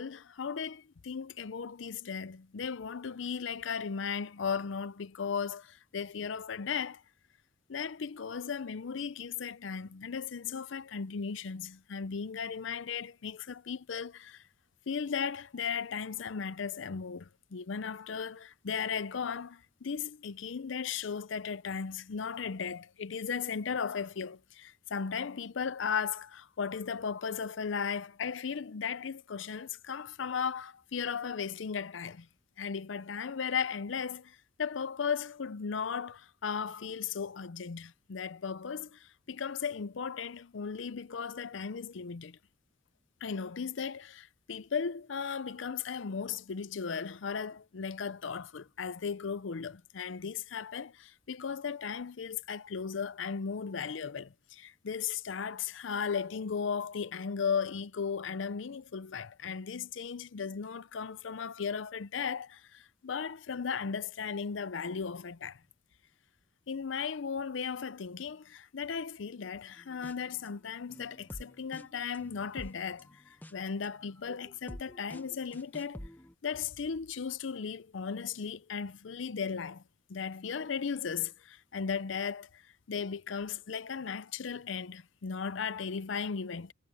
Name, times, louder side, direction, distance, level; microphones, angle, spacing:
voice 1, 0.0-7.0 7.7-14.4 14.9-32.3 32.6-42.4 43.2-65.6 66.7-76.0 76.4-79.8 80.1-82.6 82.9-86.7, left 6 dB, 75° left, 0.6 m, -36 dB
sound 1, 69.8-70.5 70.9-76.3, equal, 10° left, 0.9 m, -48 dB
head